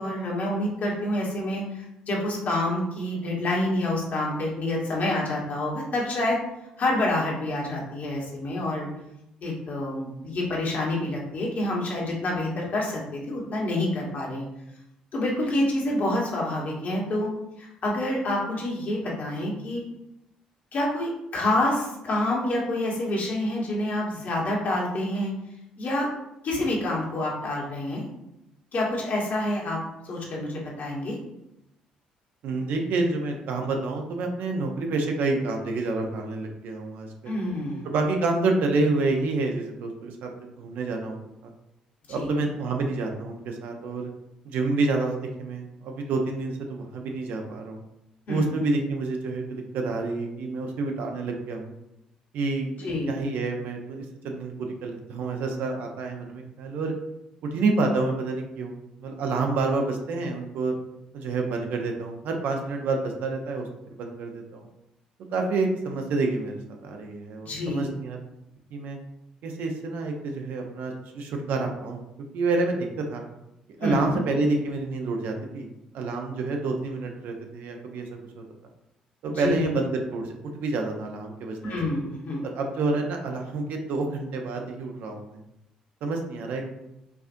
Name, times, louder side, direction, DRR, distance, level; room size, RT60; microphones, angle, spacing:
voice 1, 0.0-6.4 6.8-8.9 9.4-14.5 15.1-17.3 17.6-19.8 20.7-25.3 25.8-26.1 26.4-28.1 28.7-29.8 30.0-31.2 37.3-37.9 42.1-42.4 48.3-48.7 52.8-53.2 67.4-68.0 73.8-74.2 79.2-79.8 81.6-82.5, left 1 dB, 55° left, -3 dB, 1.2 m, -27 dB
voice 2, 32.4-37.4 37.8-41.2 41.4-41.5 42.1-44.1 44.4-47.8 48.3-51.7 52.3-56.9 57.5-58.7 59.0-60.7 61.1-63.7 64.0-64.7 65.3-68.2 68.7-69.0 69.4-72.1 72.3-73.2 73.8-75.7 75.9-78.1 78.4-78.5 79.2-81.8 82.4-85.4 86.0-86.7, right 3 dB, 65° right, 3 dB, 0.6 m, -28 dB
4.7 x 2.5 x 2.6 m, 0.86 s
hypercardioid pair, 50°, 3 cm